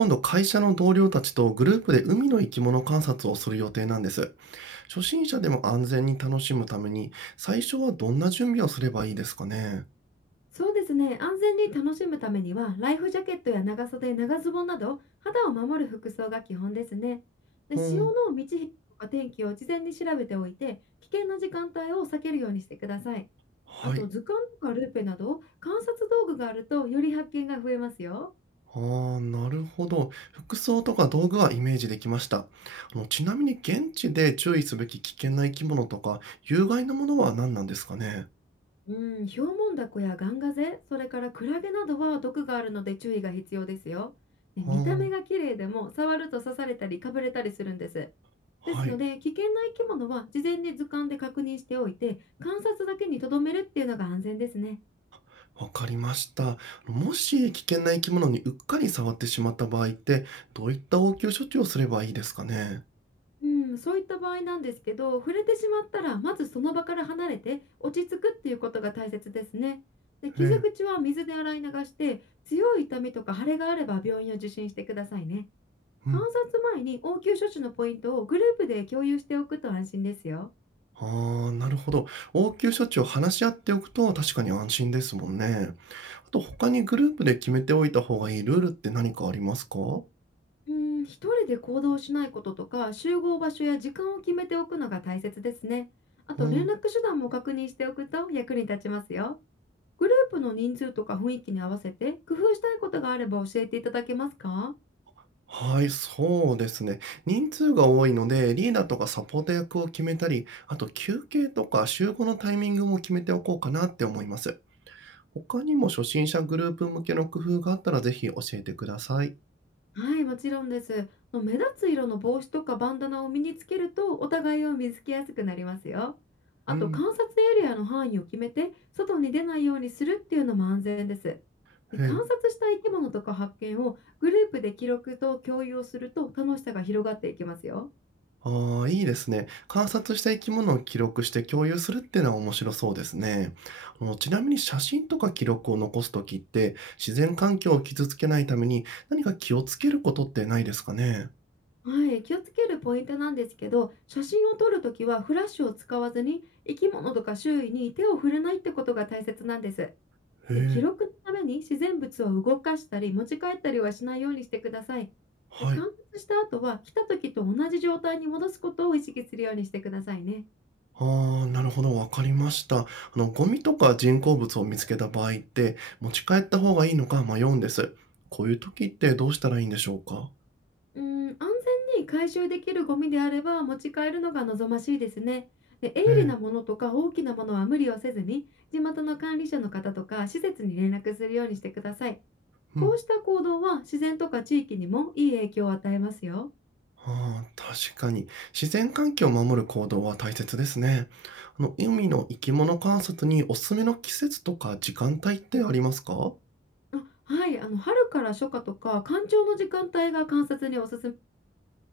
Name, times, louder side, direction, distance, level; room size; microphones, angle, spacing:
voice 1, 0.0-9.8 17.8-18.1 23.7-24.0 28.7-38.2 44.6-45.1 48.6-48.9 55.6-62.8 70.4-70.6 76.1-76.2 81.0-90.0 96.4-96.7 105.5-114.6 115.0-115.2 115.5-119.3 126.7-127.0 131.9-132.2 138.4-151.3 160.4-160.8 165.5-165.8 171.0-177.9 178.3-180.3 186.1-186.3 192.7-192.9 197.0-206.3, right 4 dB, 85° right, 0.5 m, -26 dB
voice 2, 10.5-15.0 15.3-17.2 17.7-18.7 19.1-20.7 21.1-23.2 23.8-25.4 25.6-28.3 38.9-44.1 44.6-48.1 48.7-52.1 52.4-54.8 63.4-67.6 67.9-69.8 70.2-72.2 72.5-75.4 76.1-80.5 90.7-95.8 96.4-99.3 100.0-104.7 120.0-121.0 121.3-126.1 126.7-128.7 129.0-131.3 132.0-133.9 134.2-137.9 151.8-156.4 156.7-159.9 160.7-165.1 165.7-169.0 169.3-170.4 180.9-185.4 185.9-188.4 188.7-192.1 192.8-196.5 206.9-211.1, left 4 dB, 70° left, 0.4 m, -28 dB
5.4 x 2.5 x 2.5 m
head